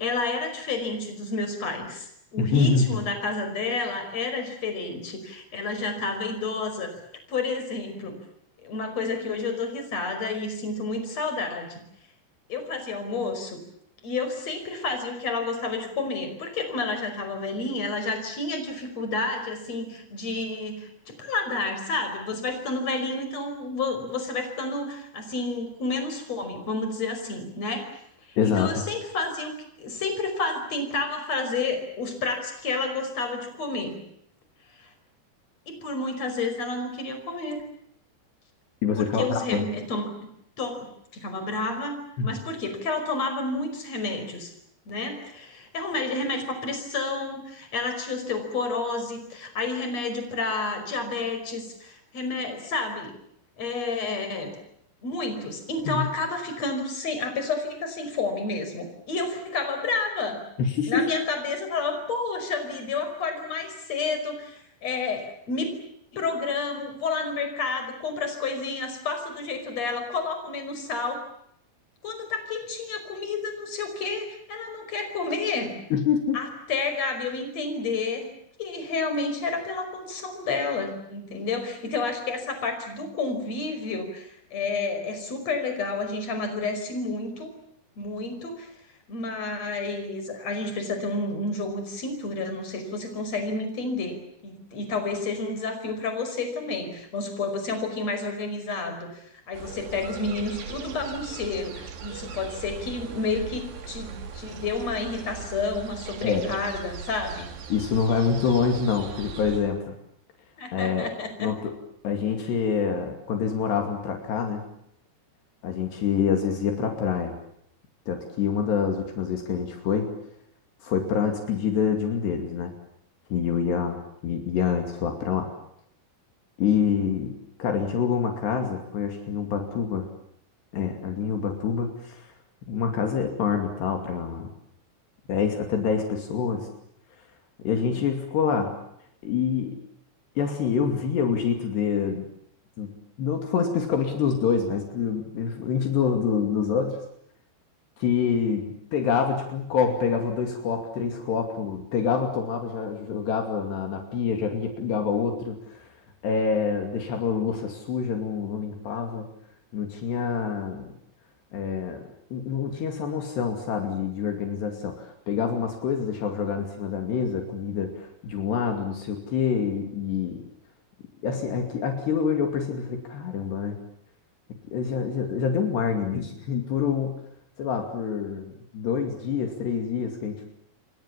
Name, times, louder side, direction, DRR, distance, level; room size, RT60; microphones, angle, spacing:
voice 1, 0.0-7.0 7.3-8.2 8.6-11.8 12.5-13.6 14.0-20.9 21.2-28.0 28.3-29.5 29.8-34.0 34.7-34.9 35.7-37.6 39.0-40.1 40.6-42.0 42.2-44.5 44.9-53.1 53.6-54.6 55.0-60.4 60.9-65.7 66.1-71.2 72.0-75.8 76.3-78.3 78.6-87.5 88.0-88.7 89.1-107.5 110.6-111.5 137.7-137.9 171.2-171.5, left 3 dB, 40° left, 6 dB, 6.1 m, -30 dB
voice 2, 2.4-3.0 28.4-28.7 38.8-39.6 42.2-42.4 55.9-56.1 60.6-61.1 75.9-76.4 106.2-106.5 107.7-109.9 110.7-111.1 111.4-111.7 112.0-114.7 115.6-117.4 118.1-120.1 120.8-122.7 123.3-124.0 124.2-125.5 126.6-127.3 127.6-130.1 130.7-132.3 132.7-134.5 135.3-136.7 137.6-138.7 139.2-139.8 140.4-142.3 142.8-142.9 143.2-147.0 148.0-155.9 156.2-159.3 159.7-160.9 161.5-162.0 162.3-170.4 171.2-173.8 174.7-177.2 177.6-180.4, left 6 dB, 75° left, 4 dB, 4.7 m, -26 dB
sound 1, 99.5-109.6, right 6 dB, 75° right, 4.9 m, -39 dB
29.0 x 24.0 x 7.2 m, 0.72 s
omnidirectional pair, 4.9 m